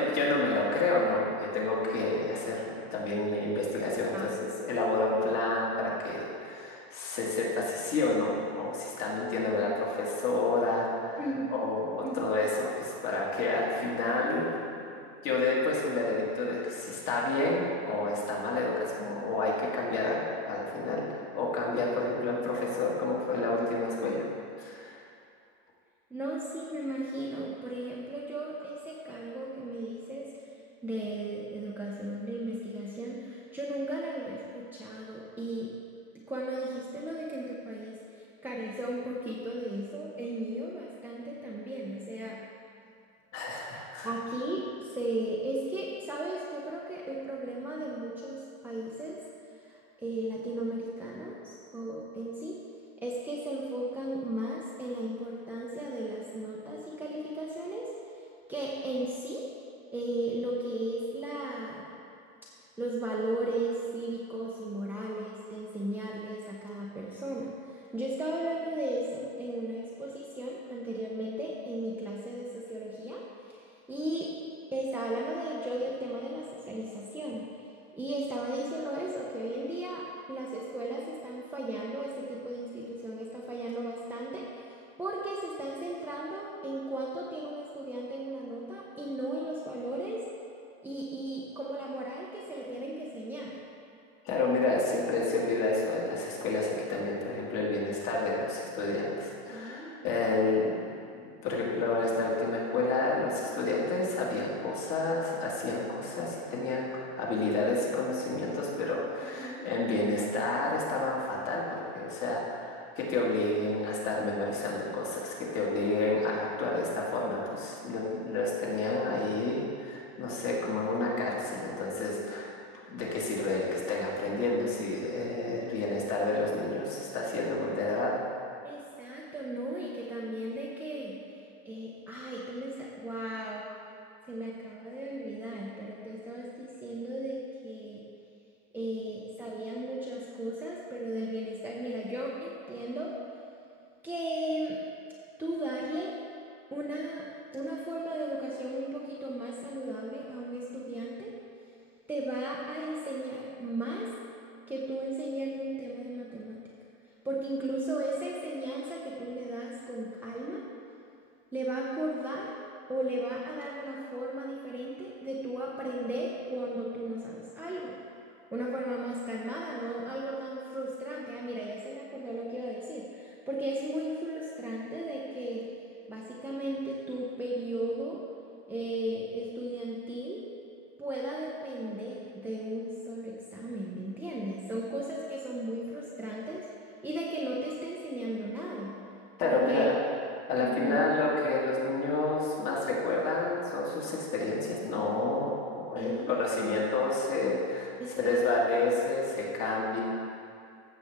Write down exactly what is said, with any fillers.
Yo no me lo creo, ¿no? Yo tengo que hacer también mi investigación, entonces elaboro un plan para que se sepa si sí o no, o si está mintiendo la profesora, mm. o, o todo eso, pues para que al final yo dé pues un veredicto de que si está bien o está mal la educación, o hay que cambiar al final, o cambiar, por ejemplo, el profesor, como fue en la última escuela. No, sí, me imagino. Por ejemplo, yo ese cargo que me dices de educación, de investigación, yo nunca lo había escuchado. Y cuando dijiste lo de que en tu país carece un poquito de eso, el mío bastante también. O sea, aquí se... Es que, ¿sabes? Yo creo que el problema de muchos países eh, latinoamericanos o en sí es que se enfocan más en la importancia de las notas y calificaciones que en sí eh, lo que es la, los valores cívicos y morales de enseñarles a cada persona. Yo estaba hablando de eso en una exposición anteriormente en mi clase de sociología y estaba hablando de, yo del tema de la socialización. Y estaba diciendo eso, que hoy en día las escuelas están fallando, este tipo de institución está fallando bastante, porque se están centrando en cuánto tiene un estudiante en una nota y no en los valores y, y como la moral que se le tienen que enseñar. Claro, mira, siempre se olvida eso en las escuelas aquí también, por ejemplo, el bienestar de los estudiantes. Eh, por ejemplo, en esta última escuela los estudiantes sabían cosas, hacían cosas, tenían habilidades y conocimientos, pero en bienestar estaban fatal, porque, o sea, que te obliguen a estar memorizando cosas, que te obliguen a actuar de esta forma, pues los tenían ahí, no sé, como en una cárcel. Entonces, ¿de qué sirve que estén aprendiendo si eh, el bienestar de los niños está siendo vulnerado? Exacto, ¿no? Y que también de que, eh, ay, tú me estás, wow. Se me acaba de olvidar, pero te estabas diciendo de que eh, sabían muchas cosas, pero del bienestar, mira, yo entiendo que tú darle una, una forma de educación un poquito más saludable a un estudiante te va a enseñar más que tú enseñarle un tema de matemática, porque incluso esa enseñanza que tú le das con calma le va a acordar o le va a dar una forma diferente de tú aprender cuando tú no sabes algo. Una forma más calmada, no algo tan frustrante. Ah, mira, ya se me acordó lo que iba a decir. Porque es muy frustrante de que básicamente tu periodo eh, estudiantil pueda depender de un solo examen, ¿me entiendes? Son cosas que son muy frustrantes y de que no te esté enseñando nada. Claro, claro. A la final lo que los niños más recuerdan son sus experiencias, no el conocimiento se, se desvanece, se cambia.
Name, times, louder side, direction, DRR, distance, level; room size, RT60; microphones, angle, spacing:
voice 1, 0.0-11.2 11.5-14.5 14.9-15.0 15.2-24.3 24.6-25.0 43.3-44.1 94.2-100.7 101.1-122.5 122.9-128.2 189.4-189.9 190.5-200.0, left 2 dB, 45° left, -4 dB, 2.2 m, -30 dB
voice 2, 9.4-9.8 11.2-11.5 12.0-12.3 26.1-30.3 30.8-35.7 36.3-42.4 43.7-43.8 44.0-49.2 49.6-51.4 51.7-52.6 53.0-57.9 58.5-59.5 59.9-61.9 62.8-74.3 74.7-77.5 77.9-90.2 90.8-93.6 99.5-100.1 109.4-109.7 128.6-131.2 131.6-133.7 134.3-138.1 138.7-143.1 144.0-144.8 145.4-146.1 146.7-151.3 152.1-154.1 154.7-156.6 157.2-160.6 161.5-162.5 162.9-168.0 168.5-175.7 176.1-178.2 178.7-180.4 181.0-186.7 187.0-188.9 189.4-189.9 190.6-191.0 196.0-196.7 198.0-198.5, right 1 dB, 5° right, -5 dB, 0.7 m, -36 dB
15.0 x 6.9 x 3.5 m, 2.5 s
supercardioid pair, 155°, 33 cm